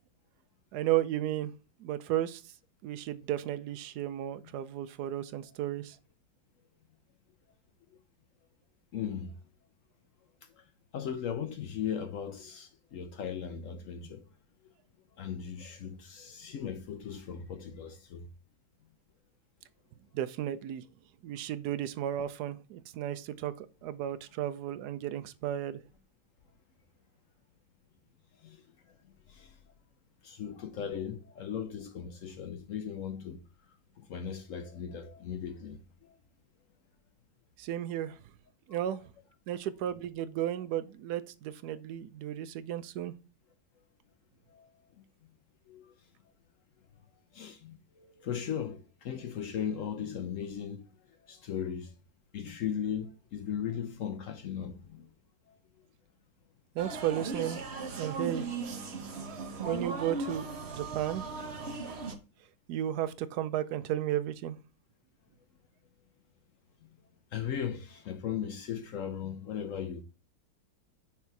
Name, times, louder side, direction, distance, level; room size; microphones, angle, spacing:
voice 1, 0.7-1.5 1.8-2.4 2.8-6.0 20.1-20.8 21.2-25.8 37.6-38.2 38.7-39.0 39.5-43.1 56.7-57.6 58.0-58.5 59.6-61.2 62.7-64.6, right 12 dB, 75° right, 0.9 m, -34 dB
voice 2, 8.9-9.3 10.6-10.7 10.9-14.2 14.6-14.7 15.2-18.3 28.4-28.6 29.3-29.6 30.2-33.4 34.0-36.2 38.1-38.2 38.7-38.8 44.5-44.9 45.7-45.9 47.3-50.9 51.2-51.9 52.3-55.1 55.5-55.6 67.3-70.0, left 8 dB, 80° left, 0.7 m, -37 dB
sound 1, 56.8-62.1, right 3 dB, 50° right, 0.9 m, -38 dB
6.0 x 3.5 x 4.5 m
omnidirectional pair, 2.1 m